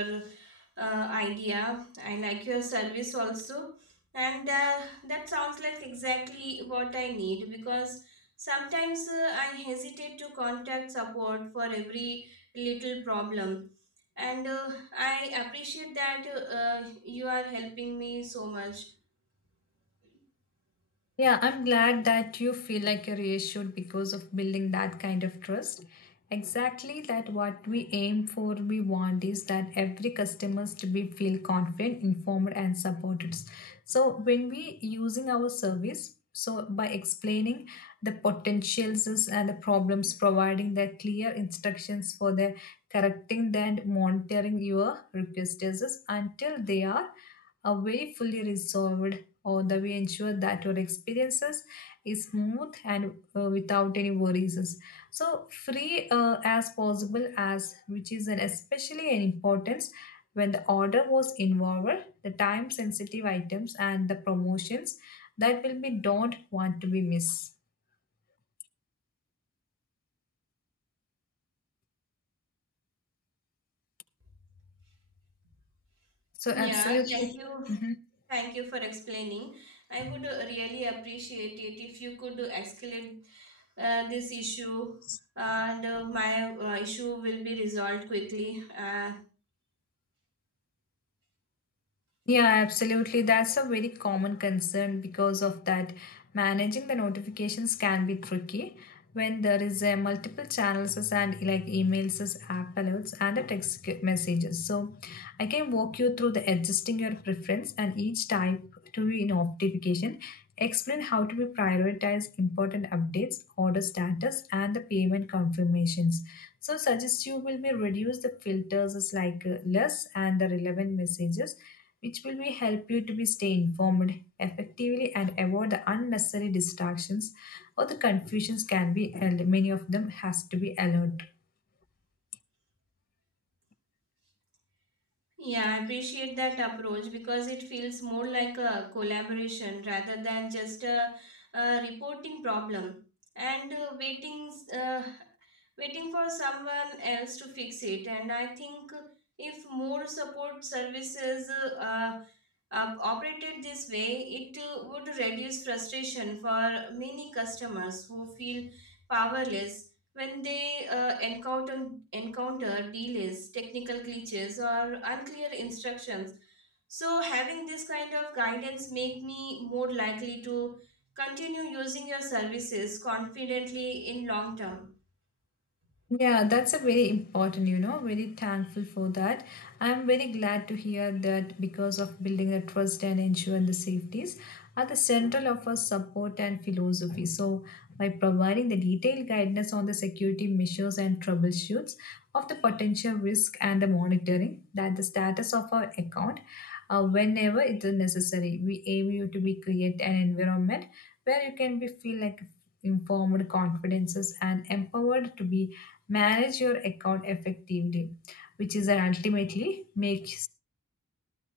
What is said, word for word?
uh, idea. I like your service also, and uh, that sounds like exactly what I need because sometimes uh, I hesitate to contact support for every little problem, and uh, I appreciate that uh, you are helping me so much. Yeah, I'm glad that you feel like you're reassured because of building that kind of trust. Exactly that what we aim for, we want is that every customers to be feel confident, informed and supported. So when we using our service, so by explaining the potentials and the problems, providing the clear instructions for the correcting and monitoring your requests until they are a way fully resolved or the way ensure that your experiences is smooth and uh, without any worries so free uh, as possible as which is an especially an importance when the order was involved the time sensitive items and the promotions that will be don't want to be missed. So Yeah, thank absolutely. you. Mhm. Thank you for explaining. I would uh, really appreciate it if you could uh, escalate uh, this issue and uh, my uh, issue will be resolved quickly. Uh, Yeah, absolutely. That's a very common concern because of that. Managing the notifications can be tricky when there is a multiple channels and like emails, app alerts, and the text messages. So I can walk you through the adjusting your preference and each type to be notification. Explain how to be prioritize important updates, order status, and the payment confirmations. So suggest you will be reduce the filters as like uh, less and the relevant messages which will be help you to be stay informed effectively and avoid the unnecessary distractions or the confusions can be el- many of them has to be alert. yeah, I appreciate that approach because it feels more like a collaboration rather than just a, a reporting problem and uh, waiting uh, waiting for someone else to fix it. And I think if more support services uh, uh, operated this way, it uh, would reduce frustration for many customers who feel powerless when they uh, encounter, encounter delays, technical glitches, or unclear instructions. So having this kind of guidance make me more likely to continue using your services confidently in long term. Yeah, that's a very important, you know, very thankful for that. I'm very glad to hear that because of building the trust and ensuring the safeties are the central of our support and philosophy. So by providing the detailed guidance on the security measures and troubleshoots of the potential risk and the monitoring that the status of our account uh, whenever it is necessary. We aim you to be create an environment where you can be feel like informed confidences and empowered to be manage your account effectively which is an ultimately makes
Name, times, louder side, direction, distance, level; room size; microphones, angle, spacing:
voice 1, 0.0-3.7 4.1-13.6 14.2-18.9 76.5-77.7 78.3-85.0 85.4-89.2 135.4-143.0 143.4-145.2 145.8-149.1 149.4-152.2 152.7-159.8 160.1-166.3 166.9-170.8 171.2-174.9, equal, 55° right, 3.9 m, -33 dB
voice 2, 21.2-47.3 47.6-67.5 76.4-77.3 77.7-78.0 85.1-85.2 92.3-121.8 122.0-131.3 176.1-202.5 202.8-210.5, left 4 dB, 40° left, 0.6 m, -29 dB
14.0 x 13.0 x 3.1 m
head